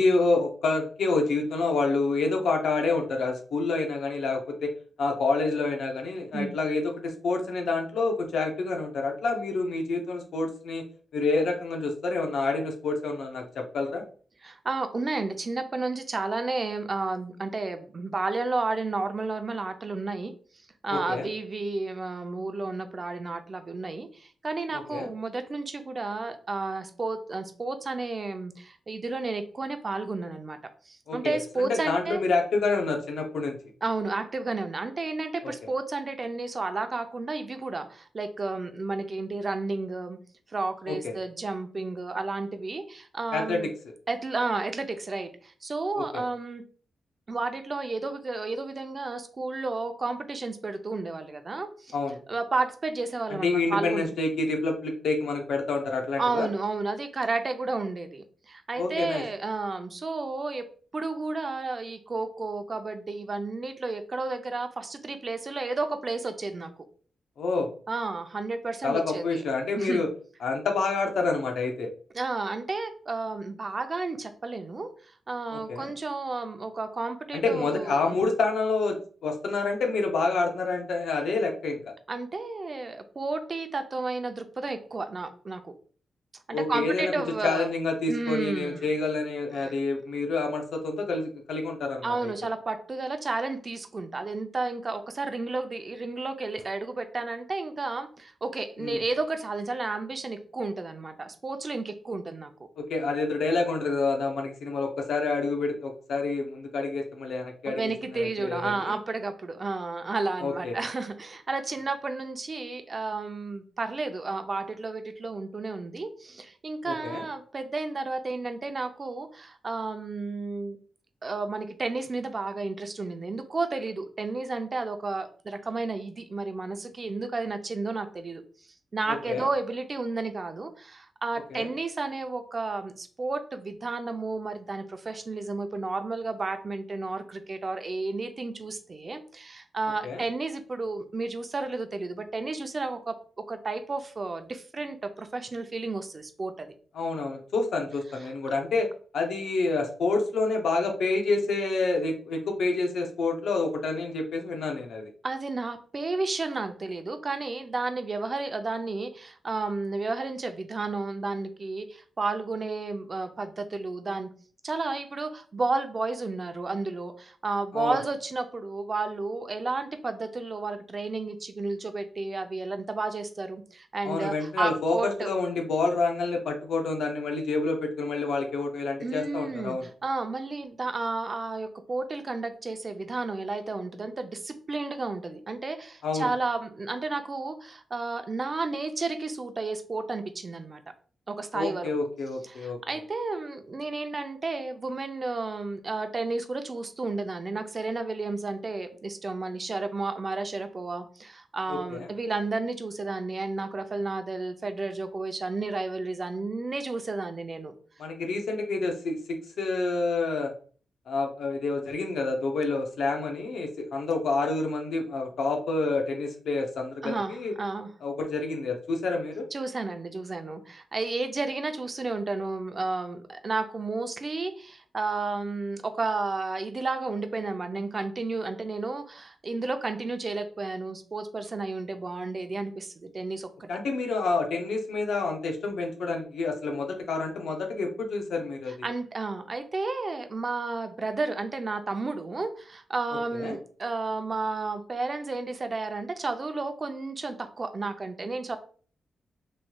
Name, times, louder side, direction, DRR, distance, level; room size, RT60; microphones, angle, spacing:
voice 1, 0.0-4.7 5.0-10.8 11.1-14.0 20.9-21.3 24.9-25.1 31.1-33.6 35.4-35.5 40.9-41.1 43.3-43.6 46.0-46.2 51.9-52.2 53.3-56.5 58.8-59.2 67.4-67.7 68.8-70.1 70.4-71.9 75.5-75.9 77.3-81.9 86.5-87.1 87.4-92.3 98.8-99.0 102.8-109.0 110.4-110.7 116.8-117.2 129.1-129.5 131.5-131.7 140.0-140.2 146.9-148.9 149.1-155.1 167.7-168.0 174.0-179.9 186.0-186.3 191.5-192.8 201.7-202.1 208.0-210.5 211.1-217.5 218.0-219.5 233.7-238.9 243.3-243.6, left 3 dB, 80° left, 3 dB, 0.6 m, -28 dB
voice 2, 14.4-20.3 20.8-30.6 30.8-32.2 33.8-40.2 40.5-43.7 44.1-46.6 47.3-51.9 52.3-54.1 56.2-60.6 60.9-66.7 67.9-69.4 69.7-70.1 72.1-74.9 75.3-78.2 82.1-85.7 86.5-87.7 88.1-88.9 89.6-89.7 92.0-102.5 107.7-120.8 121.2-128.4 128.9-143.1 143.5-146.7 155.2-164.3 164.6-175.3 179.0-190.8 191.3-191.9 192.4-207.7 217.0-217.9 219.5-233.7 238.8-248.6, right 3 dB, 40° right, 7 dB, 0.5 m, -32 dB
3.1 x 2.9 x 2.2 m, 0.42 s
cardioid pair, 70°, 0 cm